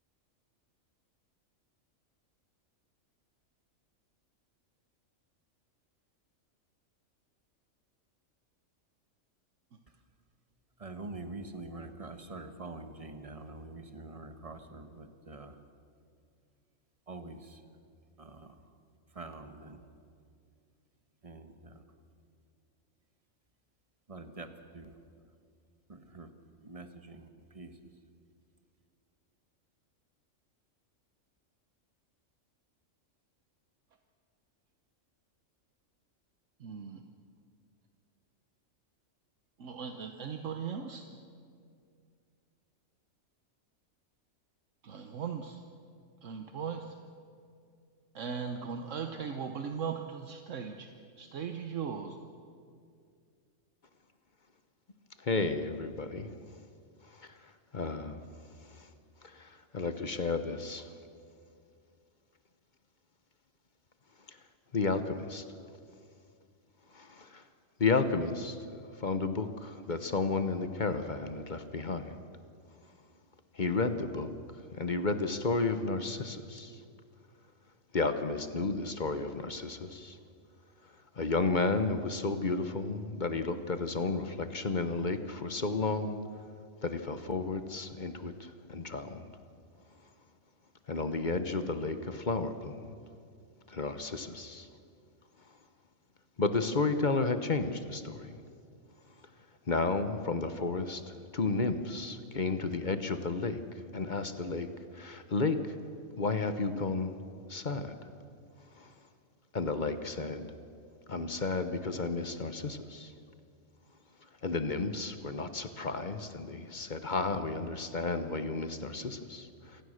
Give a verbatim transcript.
I've only recently run across, started following Jane now, and only recently run across her, but uh, always uh, found and, and uh, a lot of depth to her, her messaging pieces. Hmm. Anybody else? Going once, going twice, and gone. Okay, wobbling. Welcome to the stage. Stage is yours. Hey, everybody. Uh, I'd like to share this. The Alchemist. The Alchemist found a book that someone in the caravan had left behind. He read the book, and he read the story of Narcissus. The alchemist knew the story of Narcissus, a young man who was so beautiful that he looked at his own reflection in a lake for so long that he fell forwards into it and drowned. And on the edge of the lake a flower bloomed, the Narcissus. But the storyteller had changed the story. Now, from the forest, two nymphs came to the edge of the lake and asked the lake, "Lake, why have you gone sad?" And the lake said, "I'm sad because I miss Narcissus." And the nymphs were not surprised, and they said, "Ha, we understand why you miss Narcissus.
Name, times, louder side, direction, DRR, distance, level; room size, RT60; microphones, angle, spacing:
voice 1, 10.8-15.6 17.1-17.7 18.2-18.7 19.1-19.8 21.2-21.8 24.1-25.0 25.9-26.3 26.6-27.9, right 2 dB, 25° right, 7 dB, 1.3 m, -46 dB
voice 2, 36.6-37.0 39.6-41.0 44.8-45.6 46.2-46.9 48.1-50.9 51.2-52.2, right 6 dB, 70° right, 5 dB, 1.3 m, -38 dB
voice 3, 55.2-56.3 57.1-57.4 57.7-58.2 58.7-58.9 59.2-60.9 64.3-64.4 64.7-65.4 66.9-67.4 67.8-68.6 69.0-72.2 73.5-74.3 74.7-76.8 77.9-80.2 81.1-86.2 86.8-89.3 90.9-92.9 93.7-94.7 96.4-98.4 99.7-103.6 103.9-104.7 104.9-105.8 106.2-107.1 107.5-107.9 108.8-108.9 109.5-110.5 111.1-113.1 114.4-119.8, left 3 dB, 40° left, 10 dB, 1.1 m, -32 dB
27.5 x 17.5 x 6.5 m, 2.3 s
omnidirectional pair, 1.4 m